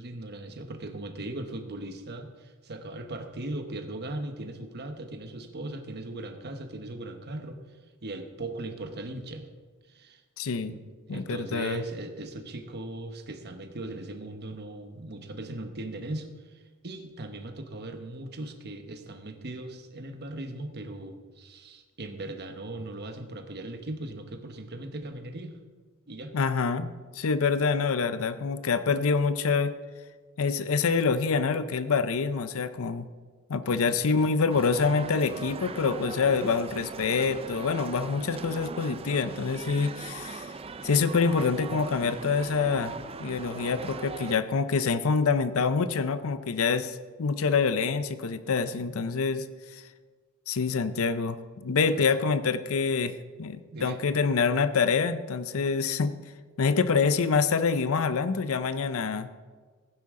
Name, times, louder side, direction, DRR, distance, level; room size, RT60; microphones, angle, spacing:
voice 1, 0.0-7.6 8.0-9.5 9.9-10.2 10.6-10.8 11.1-25.6 26.1-26.3 33.6-34.3 51.9-52.1 53.7-54.0, right 2 dB, 50° right, 6 dB, 1.1 m, -38 dB
voice 2, 10.4-10.7 11.1-11.8 26.3-26.9 27.1-29.7 30.4-33.1 33.5-40.5 40.8-42.9 43.2-49.5 49.7-49.8 50.5-53.1 53.4-56.1 56.6-59.3, left 5 dB, 70° left, 13 dB, 0.6 m, -26 dB
sound 1, 34.5-44.4, right 4 dB, 25° right, 0.4 m, -40 dB
15.5 x 9.7 x 3.7 m, 1.5 s
head